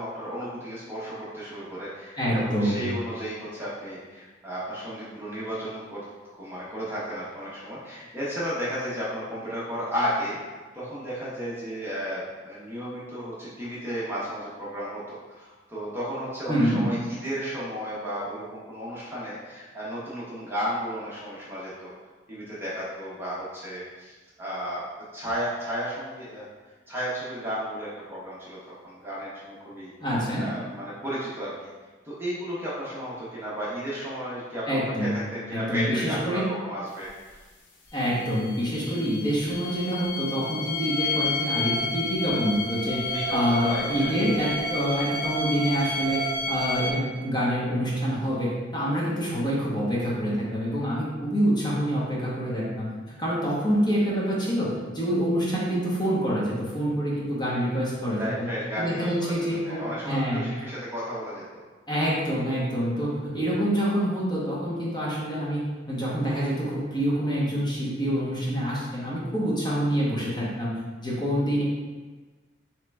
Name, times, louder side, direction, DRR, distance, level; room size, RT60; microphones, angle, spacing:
voice 1, 0.0-6.0 6.3-10.4 10.7-21.9 22.3-24.8 25.1-26.5 26.9-29.9 30.4-31.5 32.0-37.4 43.1-44.2 58.2-61.4, equal, 10° right, -8 dB, 0.8 m, -33 dB
voice 2, 2.2-2.9 16.5-16.9 30.0-30.5 34.7-35.1 35.5-36.4 37.9-58.5 58.8-59.8 60.1-60.4 61.9-70.7 71.0-71.6, equal, 20° left, -7 dB, 0.9 m, -26 dB
sound 1, 37.0-37.1 37.3-37.4 37.9-46.9, left 2 dB, 75° left, 0.7 m, -30 dB
3.6 x 3.2 x 3.4 m, 1.3 s
head